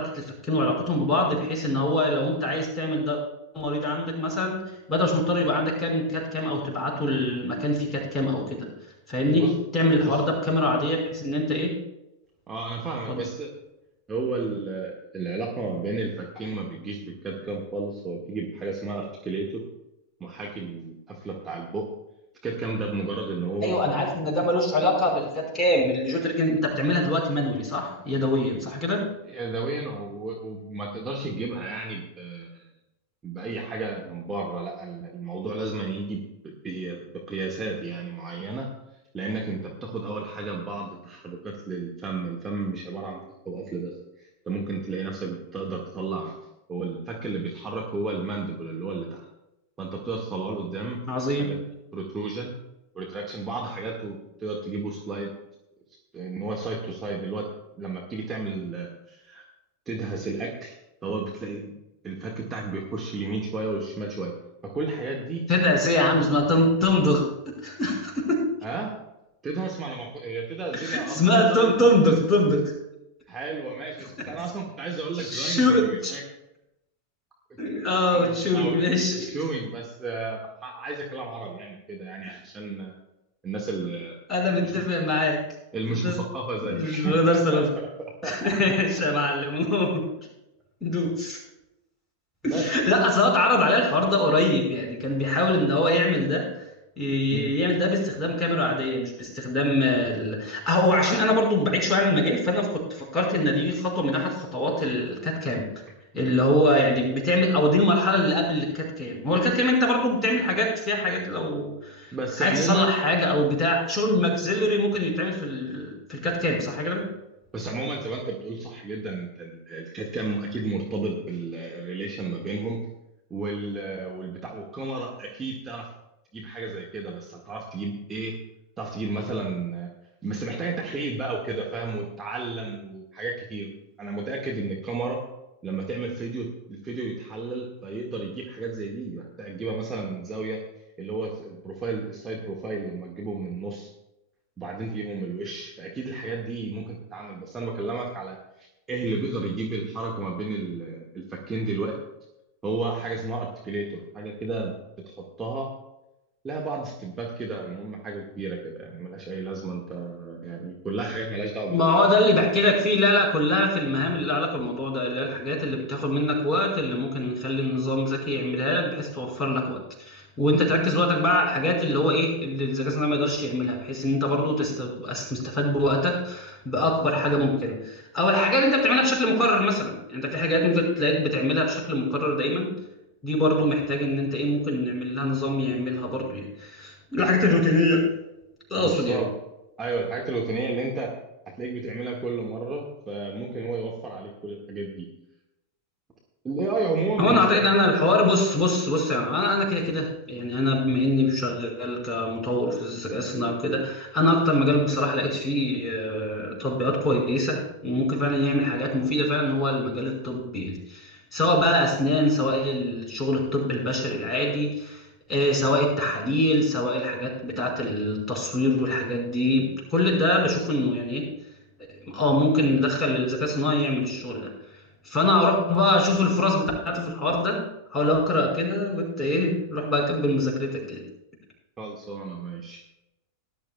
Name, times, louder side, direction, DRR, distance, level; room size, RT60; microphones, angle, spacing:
voice 1, 0.0-3.2 3.5-8.7 9.1-11.7 13.1-13.2 23.6-29.1 51.1-51.6 65.5-68.5 70.7-72.7 75.2-76.1 77.6-79.3 84.3-85.4 85.9-86.2 86.6-87.7 88.2-90.0 90.8-91.4 92.4-96.5 97.0-105.7 106.1-117.1 161.7-182.7 183.2-188.1 188.7-189.2 197.2-215.0 215.3-221.3 222.0-224.5 225.1-227.7 227.9-231.0, left 1 dB, 15° left, -2 dB, 5.4 m, -24 dB
voice 2, 12.5-13.5 14.1-19.7 20.2-21.9 22.4-24.0 29.2-32.7 33.2-38.7 39.1-43.9 44.4-46.3 46.7-49.2 49.8-51.0 51.4-51.6 51.9-52.5 52.9-55.3 56.1-57.5 57.8-59.4 59.9-60.8 61.0-61.7 62.0-64.3 64.6-65.4 68.6-68.9 69.4-71.7 73.3-76.2 78.1-78.8 79.3-82.9 83.4-84.2 84.5-84.8 85.7-87.9 88.2-88.5 92.4-92.7 97.3-97.6 112.1-112.9 117.5-122.9 123.3-125.9 126.3-128.4 128.8-129.9 130.2-133.7 134.0-135.2 135.6-140.6 141.0-143.9 144.6-152.0 152.6-154.8 155.1-155.7 156.4-162.2 183.6-183.7 188.8-189.3 189.8-191.2 191.6-195.1 196.4-197.7 231.8-232.8, right 3 dB, 20° right, -2 dB, 2.0 m, -32 dB
19.5 x 12.0 x 2.4 m, 0.90 s
figure-of-eight pair, 90°, 0 cm